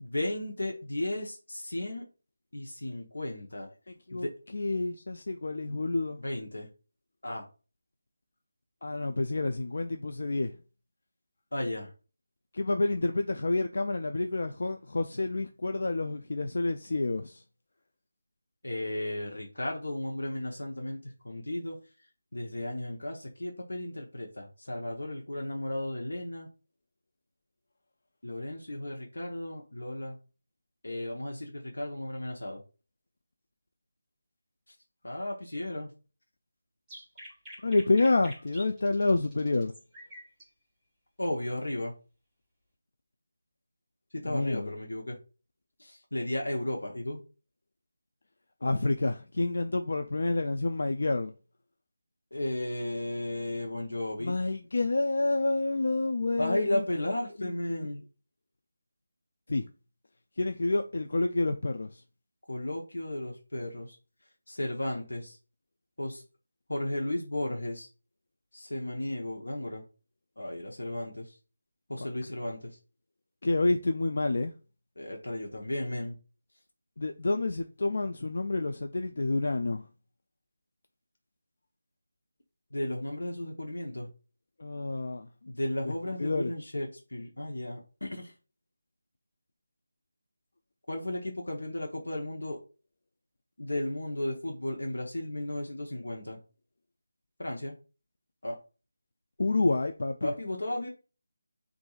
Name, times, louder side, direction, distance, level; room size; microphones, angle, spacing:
voice 1, 0.0-2.1 2.5-3.7 4.1-4.3 6.2-6.7 7.2-7.4 11.5-11.9 18.6-21.8 22.3-26.5 28.2-30.2 30.8-32.6 35.0-35.9 41.2-41.9 44.1-45.2 45.8-47.2 52.3-54.4 56.4-58.0 62.5-64.0 64.5-65.4 66.0-66.2 66.7-67.9 68.5-69.8 70.4-71.3 71.9-72.8 75.0-76.1 82.7-84.1 85.5-88.3 90.9-92.6 93.6-96.4 97.4-97.7 98.4-98.6 100.2-100.9, left 1 dB, 85° left, 0.9 m, -34 dB
voice 2, 4.1-6.2 8.8-10.5 12.5-17.4 37.6-39.7 44.2-44.7 48.6-51.3 54.2-56.8 57.4-57.9 59.5-59.7 60.4-62.0 72.0-72.1 73.4-74.5 77.0-79.8 84.6-85.3 85.8-85.9 86.2-86.5 99.4-100.3, left 2 dB, 65° left, 0.4 m, -29 dB
sound 1, 36.9-40.4, equal, ahead, 1.8 m, -47 dB
7.6 x 2.6 x 2.4 m
figure-of-eight pair, 170°, 0 cm